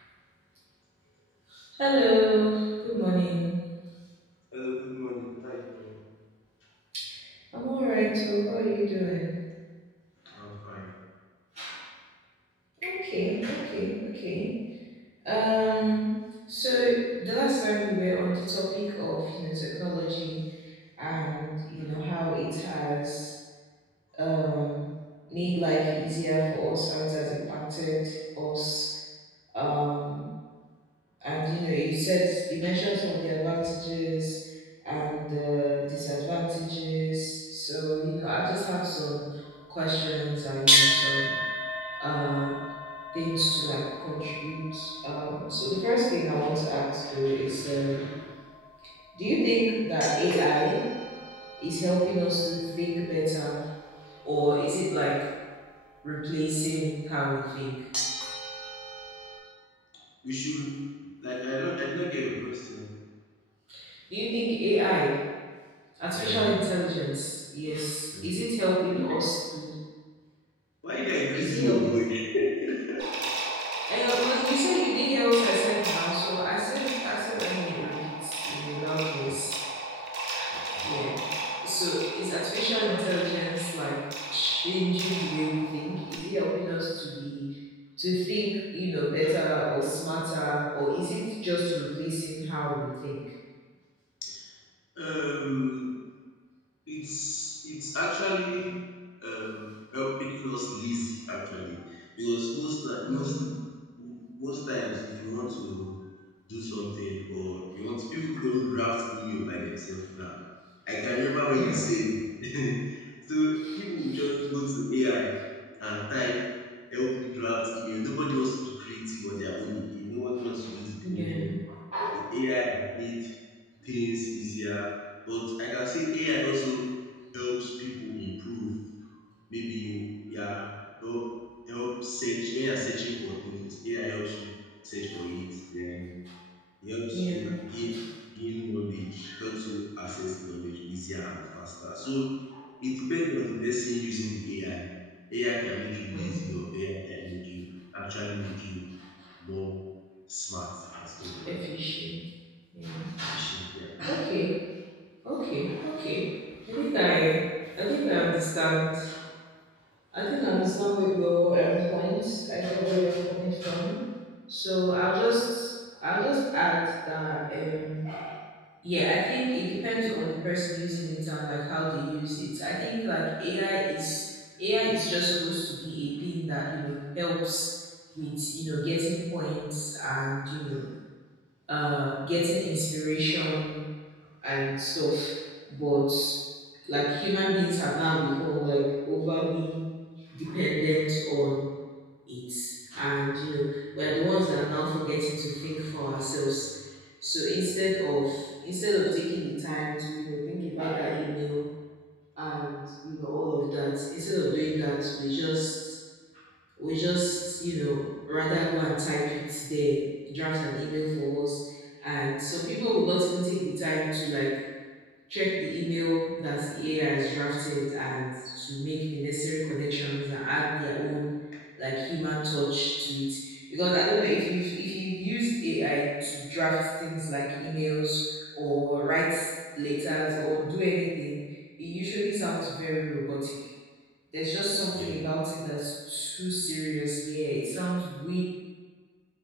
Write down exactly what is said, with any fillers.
Hello, good morning. Hello, good morning. How are you doing? I'm all right. So, how are you doing? I'm fine. Okay, okay, okay. Um, so the last time we were on the topic of you know technology and you know how it has um made life easier for us, how it has impacted us. Um, and you know you said you mentioned some of the advantages and the disadvantages, so you know I just have some questions and you know some um things to like contribute. Um so the first thing I want to ask though is, um do you think that AI is helping us to think better, or is it like replacing how we think? We should like I don't I did not get your question. Do you think AI, artificial Yeah. intelligence, yes, is it helping us to, Why are you is it increasing your helping? voice? Uh, but you said you didn't hear what I said now, so I said I said let me repeat in a loud voice. Yeah. So is artificial intelligence like changing the way we think? Is it helping us to be to think, you know, better or smarter, or is it just replacing how we think? Um it's it's actually um help making us lazy actually because most ti- most Mm, most times if you want to do something or you want people don't grasp new by themselves now. I can remember when you mm, said it. So people will just go to A I and type help me draft email. Nobody wants to be creative on their own again. Nobody wants to do the yeah. thinking. So A I has made things easier, but I can say A I also helps people improve. Maybe yeah, help help search when you're searching for things. A I helps you search for it. Then it helps you Yeah. gain gain knowledge, helps you access knowledge easier and faster. So it depends on the person using the A I. A I can make you Mm. lazy or A I can make you actually make you more smart as well. Efficient. Yeah. Efficient, yeah. Okay. Okay. Okay. I think I I think I understand. I think I understand what your um point. I get where you're coming from. So I'll just I'll just add that, um yeah, I think it depends on the person using it and like how they use it. I think like A I is A I is just supposed to be a thing that, you know, helps with, you know, getting points and, you know, uh getting inspiration and stuff. But like human beings have now become like overly dependent on it, and you know we're the ones that are now forgetting to think for ourselves. So instead of instead of taking the time to you know think about that email and you know all of that, instead of doing that, we just we just you know rather go and type it there, draft an email for us. And some people will not even take the time to like check the email that the A I has drafted and to make the necessary connections and add their own like human touch to it. Because I don't know if you've if you've used A I to draft things like emails or write letters or do anything, it usually sounds very robotic. There's just something Yeah. about it that's too serious. Yeah, it sounds way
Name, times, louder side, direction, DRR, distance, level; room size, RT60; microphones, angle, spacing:
voice 1, 1.5-3.6 6.9-7.2 7.5-9.4 11.5-11.8 12.8-14.5 15.2-16.1 16.5-20.7 21.0-23.3 24.2-24.9 25.3-28.9 29.5-30.3 31.2-34.5 34.8-39.4 39.7-41.3 42.0-42.5 43.1-48.3 49.1-50.8 51.6-53.6 54.0-55.2 56.0-57.7 63.7-65.2 66.0-69.7 71.3-71.9 73.9-79.6 79.9-80.5 80.8-81.2 81.6-87.6 88.0-93.2 103.0-103.6 111.5-111.8 121.0-122.2 123.8-123.9 137.1-137.5 137.9-138.0 140.0-140.2 146.1-146.6 148.9-149.3 150.9-152.2 152.7-153.4 154.0-154.6 155.2-159.3 160.1-164.0 164.5-165.7 166.0-168.4 168.8-174.3 174.6-177.7 178.1-180.8 181.7-183.8 184.4-185.3 185.6-186.4 186.8-189.8 190.3-191.7 192.3-196.9 197.2-201.6 202.4-206.0 206.8-208.0 208.3-214.5 215.3-221.3 221.8-228.2 228.5-229.5 229.7-233.6 234.3-238.4, equal, 35° right, -10 dB, 1.5 m, -29 dB
voice 2, 4.5-6.0 10.3-10.9 60.2-60.8 61.2-62.9 66.2-66.4 68.1-68.3 68.9-69.2 70.8-73.4 73.9-74.0 79.2-79.3 80.5-80.6 94.2-94.4 95.0-95.9 96.9-98.8 99.2-103.5 104.0-105.9 106.5-110.3 110.9-115.3 115.8-116.4 116.9-121.6 122.1-123.3 123.8-124.9 125.3-126.9 127.3-128.8 129.5-130.7 131.0-131.3 131.7-134.5 134.8-136.5 136.8-138.0 138.2-142.3 142.8-144.9 145.3-147.7 147.9-148.9 149.4-149.8 150.3-151.6 153.4-153.9 234.9-235.2, left 1 dB, 75° left, -5 dB, 1.0 m, -32 dB
sound 1, 39.4-55.6 56.5-56.6 57.9-59.4, equal, 5° right, 0.6 m, -33 dB
sound 2, 73.0-86.2, right 2 dB, 55° right, 0.5 m, -34 dB
3.5 x 3.0 x 3.9 m, 1.5 s
head